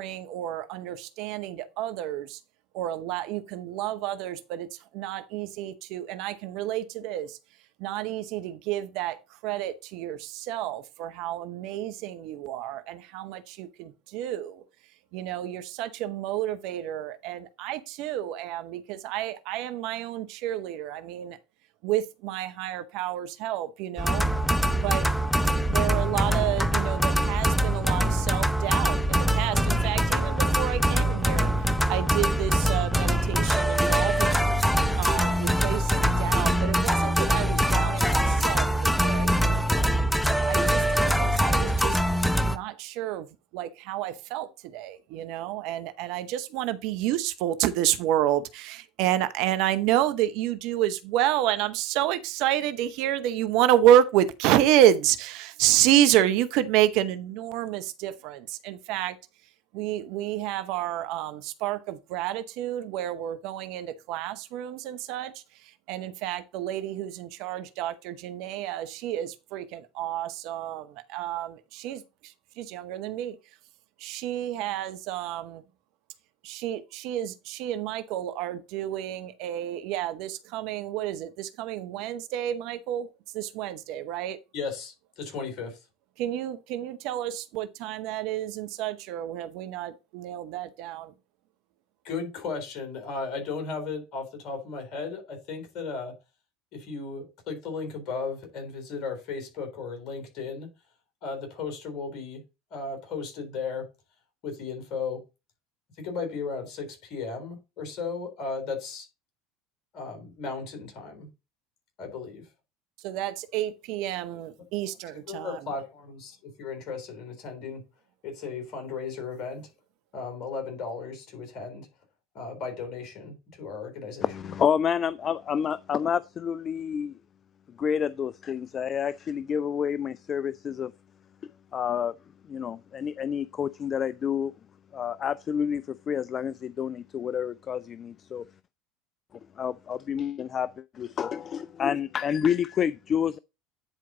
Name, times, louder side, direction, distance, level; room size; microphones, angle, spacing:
voice 1, 0.0-2.4 2.7-7.4 7.8-14.6 15.1-21.4 21.8-24.3 24.7-25.1 25.7-34.5 35.0-38.7 39.0-40.0 40.5-42.0 42.5-43.3 43.5-59.2 59.7-73.4 74.0-75.6 76.4-83.1 83.3-84.4 86.2-91.1 113.0-115.6, right 12 dB, 60° right, 0.8 m, -29 dB
sound 1, 24.0-42.6, equal, ahead, 0.7 m, -24 dB
voice 2, 84.5-85.8 92.0-96.1 96.7-100.7 101.2-102.4 102.7-103.9 104.4-105.2 106.0-109.1 109.9-111.3 112.0-112.5 115.3-117.8 118.2-119.7 120.1-121.9 122.3-124.5, left 4 dB, 55° left, 3.9 m, -35 dB
voice 3, 124.2-127.1 127.8-130.9 131.7-132.1 132.5-134.5 134.9-138.4 139.6-143.4, left 8 dB, 40° left, 0.3 m, -29 dB
9.9 x 4.5 x 3.9 m
hypercardioid pair, 75°, 0 cm